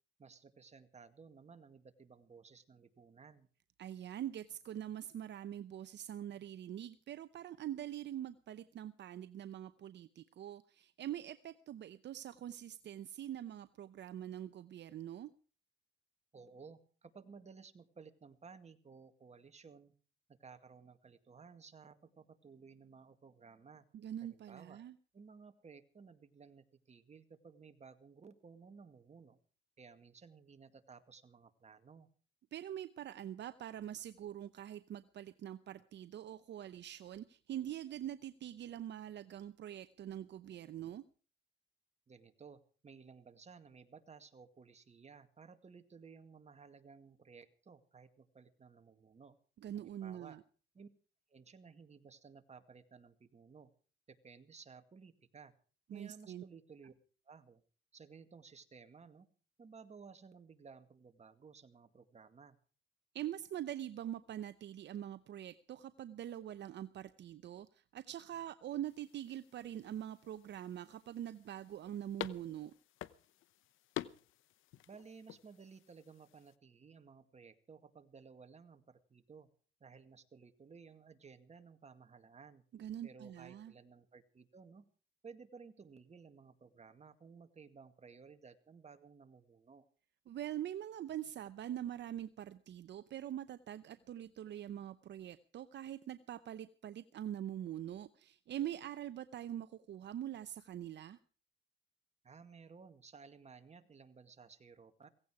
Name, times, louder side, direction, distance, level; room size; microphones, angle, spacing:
voice 1, 0.2-3.5 16.3-19.9 20.3-23.8 24.2-24.8 25.1-29.4 29.8-32.1 42.1-49.4 49.8-50.4 50.7-50.9 51.3-53.7 54.1-55.5 55.9-56.9 57.3-57.6 57.9-59.3 59.6-62.6 74.9-79.5 79.8-82.6 83.0-84.8 85.2-89.9 102.2-105.1, right 5 dB, 35° right, 2.0 m, -57 dB
voice 2, 3.8-15.3 23.9-25.0 32.5-41.0 49.6-50.4 55.9-56.4 63.1-72.7 82.7-83.7 90.3-101.2, right 11 dB, 65° right, 0.7 m, -44 dB
sound 1, 68.8-76.6, left 14 dB, 80° left, 0.8 m, -50 dB
16.5 x 16.5 x 4.8 m
cardioid pair, 90°, 20 cm